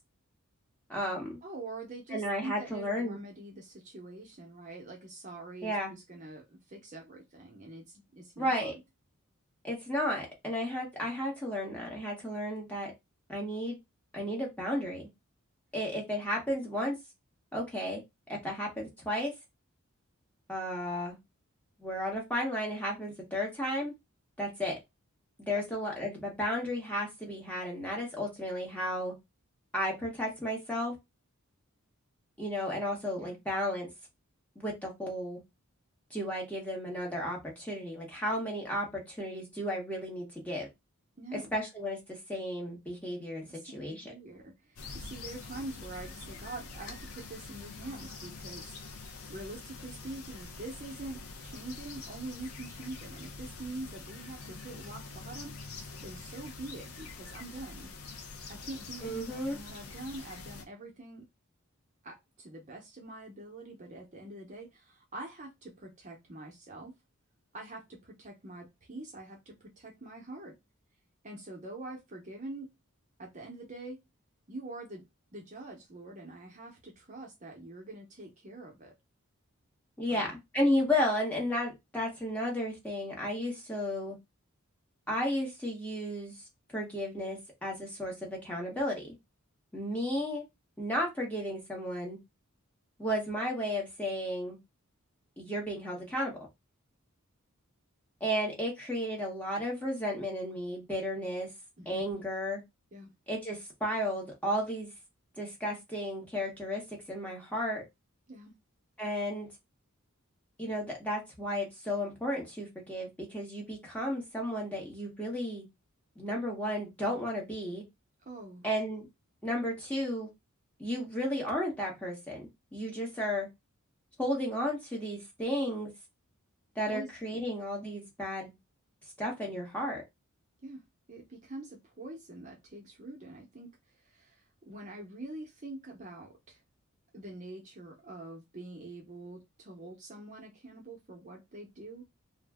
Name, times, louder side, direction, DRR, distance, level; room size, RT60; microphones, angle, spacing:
voice 1, 0.9-1.4 2.1-3.2 5.6-5.9 8.4-8.7 9.6-12.9 13.3-13.8 14.1-15.1 15.7-17.0 17.5-18.0 18.3-19.3 20.5-21.2 21.8-23.9 24.4-24.8 25.4-29.1 29.7-31.0 32.4-33.9 34.6-35.4 36.1-40.7 41.3-44.1 59.0-59.6 80.0-80.3 80.5-84.2 85.1-86.4 86.7-89.2 89.7-90.5 90.8-92.2 93.0-94.6 95.4-96.4 98.2-101.5 101.9-102.6 103.3-104.9 105.4-107.8 109.0-109.5 110.6-115.6 116.2-117.8 118.6-119.1 119.4-120.3 120.8-123.5 124.2-125.9 126.7-128.5 129.2-130.0, equal, 5° left, -2 dB, 0.9 m, -33 dB
voice 2, 1.4-8.7 25.5-25.6 33.2-33.4 41.2-41.7 43.5-48.8 49.3-57.9 58.5-61.3 62.0-66.9 67.5-70.5 71.2-72.7 73.2-74.0 74.5-75.0 75.3-78.9 80.1-80.3 101.8-102.2 102.9-103.1 108.3-108.5 118.2-118.7 126.9-127.4 130.6-130.8 131.1-133.7 134.0-136.6 137.1-142.0, right 2 dB, 35° right, 1 dB, 0.7 m, -45 dB
sound 1, 44.8-60.6, left 3 dB, 75° left, 0.6 m, -45 dB
2.5 x 2.1 x 3.4 m, 0.20 s
head